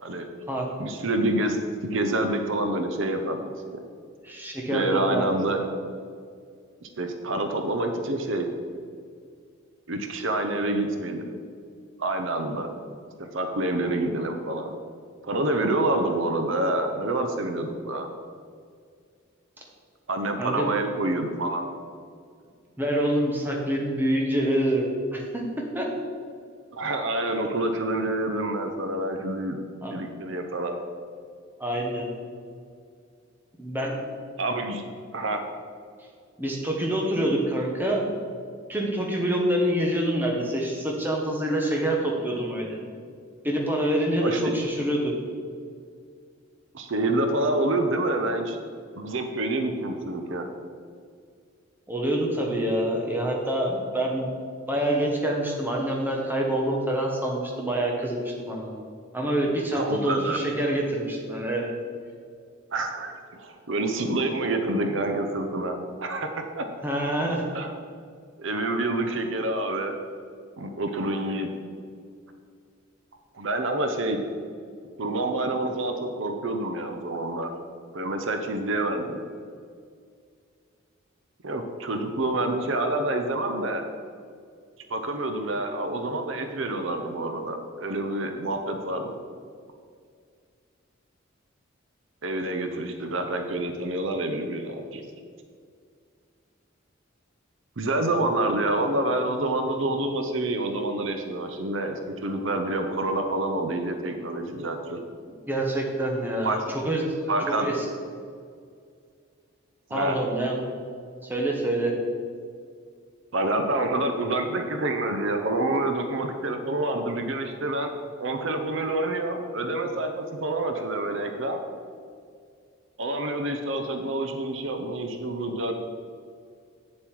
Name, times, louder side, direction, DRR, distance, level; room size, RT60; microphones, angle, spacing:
voice 1, 0.8-3.4 4.7-5.6 6.8-8.5 9.9-11.2 12.0-12.7 13.2-14.7 15.2-18.1 20.1-21.6 26.7-29.6 29.9-30.8 34.4-34.9 35.1-35.4 44.2-44.6 46.7-48.6 49.0-50.5 59.7-60.4 62.7-66.3 66.6-66.7 67.5-67.7 68.4-69.9 70.6-71.5 73.3-74.2 75.0-77.5 77.9-79.2 81.4-83.8 84.9-89.2 92.2-95.0 97.8-105.0 106.4-106.8 107.3-107.7 109.9-110.2 113.3-117.9 118.2-121.6 123.0-125.7, right 2 dB, 70° right, 6 dB, 0.8 m, -27 dB
voice 2, 4.2-5.2 20.4-20.7 22.8-24.8 25.1-25.4 25.7-25.9 29.8-29.9 31.6-32.1 33.6-34.0 36.4-38.0 38.7-42.8 43.4-45.1 51.9-54.3 54.7-58.7 59.1-61.7 66.8-67.4 105.5-107.0 107.5-107.7 109.9-110.6 111.2-111.9, right 1 dB, 10° right, -1 dB, 1.3 m, -26 dB
8.7 x 7.2 x 4.7 m, 2.2 s
head